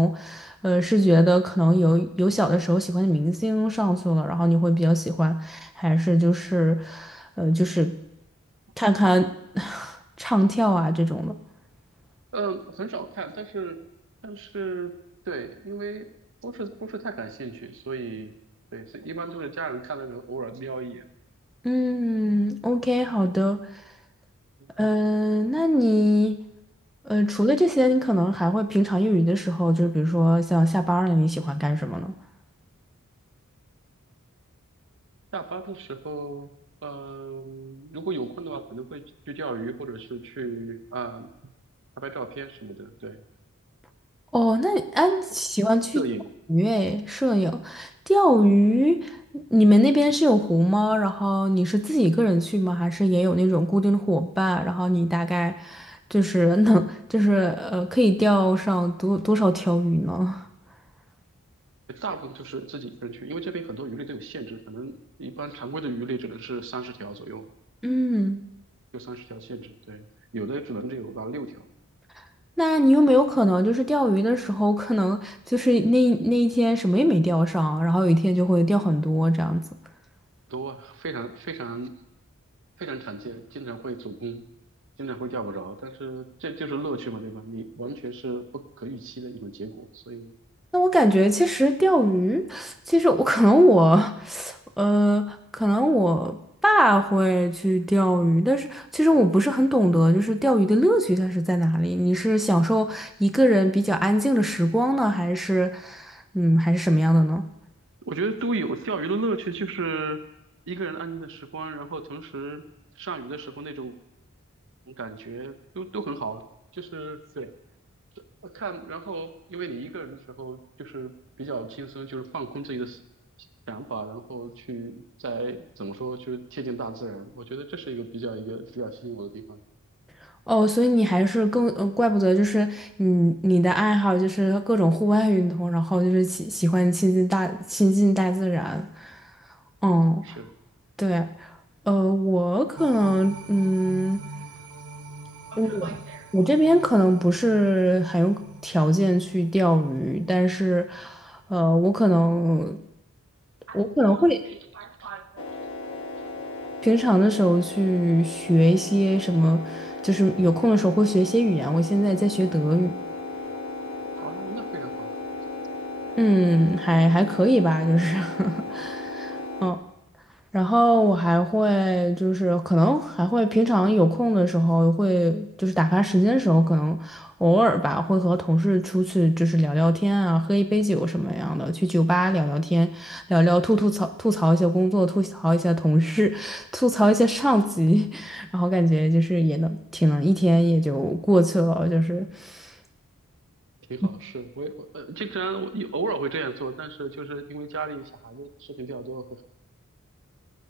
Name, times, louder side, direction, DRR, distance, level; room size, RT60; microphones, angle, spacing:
voice 1, 0.0-7.9 8.8-11.4 21.6-23.6 24.8-26.4 27.1-32.1 44.3-46.0 46.5-60.4 67.8-68.4 72.6-79.7 90.7-96.4 96.6-107.4 130.5-139.2 139.8-140.3 141.0-141.5 141.9-144.2 145.6-145.9 146.3-152.8 153.7-154.4 156.8-163.0 166.2-169.8 170.5-192.7, equal, ahead, 5 dB, 0.6 m, -21 dB
voice 2, 12.3-13.8 14.2-14.9 15.3-16.1 16.4-18.3 18.7-21.0 24.6-24.7 35.3-36.5 36.8-41.3 42.0-43.2 45.9-46.3 61.9-67.5 68.9-70.1 70.3-71.6 80.5-81.9 82.8-84.4 85.0-90.3 108.0-110.2 110.7-112.6 113.0-113.9 114.9-116.4 116.7-117.5 118.4-121.1 121.4-123.0 123.7-129.6 140.2-140.5 145.5-146.3 153.7-155.5 164.2-165.1 193.9-199.4, right 3 dB, 60° right, 9 dB, 1.0 m, -34 dB
sound 1, 142.8-151.2 151.6-151.7, right 3 dB, 90° right, 0.8 m, -43 dB
sound 2, 155.4-169.7, left 2 dB, 70° left, 1.4 m, -35 dB
19.5 x 8.4 x 5.4 m, 0.86 s
head